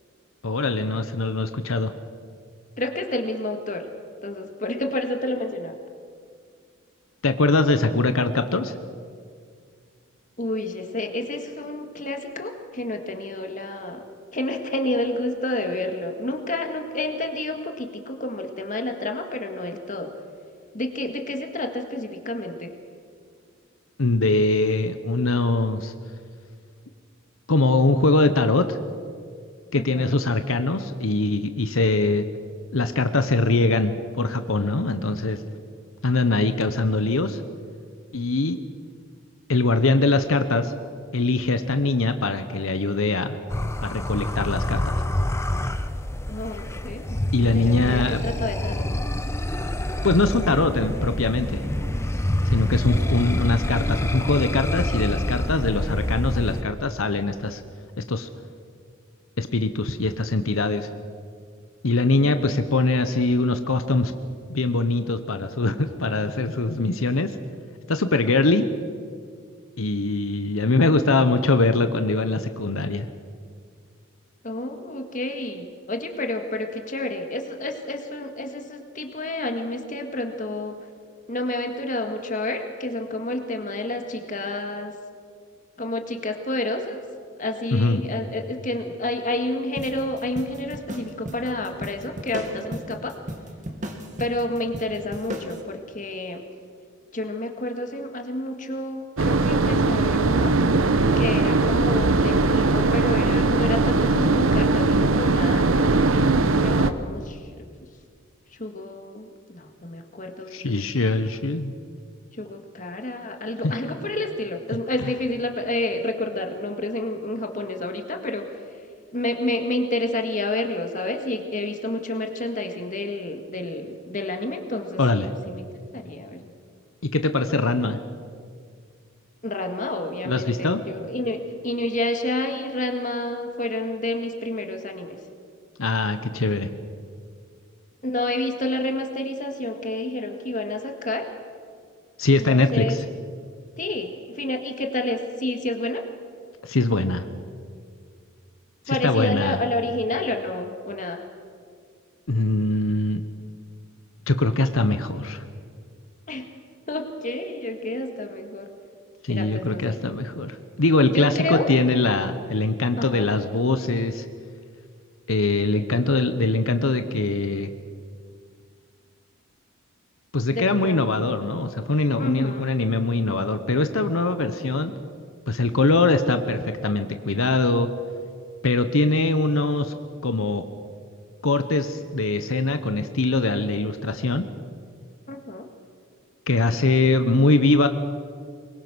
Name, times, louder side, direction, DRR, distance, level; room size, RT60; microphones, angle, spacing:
voice 1, 0.4-1.9 7.2-8.7 24.0-25.9 27.5-28.8 29.7-32.2 32.7-35.4 36.0-37.4 38.1-38.6 39.5-40.7 41.1-43.4 43.8-45.0 47.3-48.2 50.0-51.6 52.5-57.6 58.1-58.3 59.4-60.9 61.8-64.1 64.5-67.3 67.9-68.7 69.8-73.1 87.7-88.0 110.5-111.7 113.6-113.7 125.0-125.3 127.1-128.0 130.2-130.8 135.8-136.7 142.2-143.0 146.6-147.3 148.9-149.6 152.3-153.2 154.3-155.4 159.2-164.3 165.3-167.7 170.3-174.9 175.5-177.9 178.6-179.9 180.2-180.6 181.4-184.5 186.5-187.9, left 3 dB, 90° left, 10 dB, 1.0 m, -22 dB
voice 2, 2.8-3.9 4.2-5.8 10.4-14.0 14.3-20.1 20.7-22.7 29.7-30.2 46.3-48.9 52.6-53.2 62.2-62.5 74.4-80.8 81.3-84.9 85.8-87.0 87.4-93.2 94.2-96.4 97.1-100.5 101.2-105.7 106.4-107.7 108.6-110.8 112.4-118.5 119.1-125.7 125.9-126.5 129.4-135.2 138.0-141.3 142.4-143.0 143.8-146.0 148.9-151.2 156.3-156.5 156.9-158.7 159.3-159.9 161.1-161.7 163.0-163.2 165.8-166.0 170.5-171.0 172.2-172.6 185.3-185.7 187.0-187.2, left 1 dB, 40° left, 5 dB, 1.8 m, -29 dB
sound 1, 43.5-56.6, left 1 dB, 15° left, 0.8 m, -26 dB
sound 2, 89.8-95.6, equal, 35° right, 2.1 m, -36 dB
sound 3, 99.2-106.9, right 3 dB, 85° right, 1.0 m, -20 dB
24.0 x 22.0 x 6.2 m, 2.1 s
head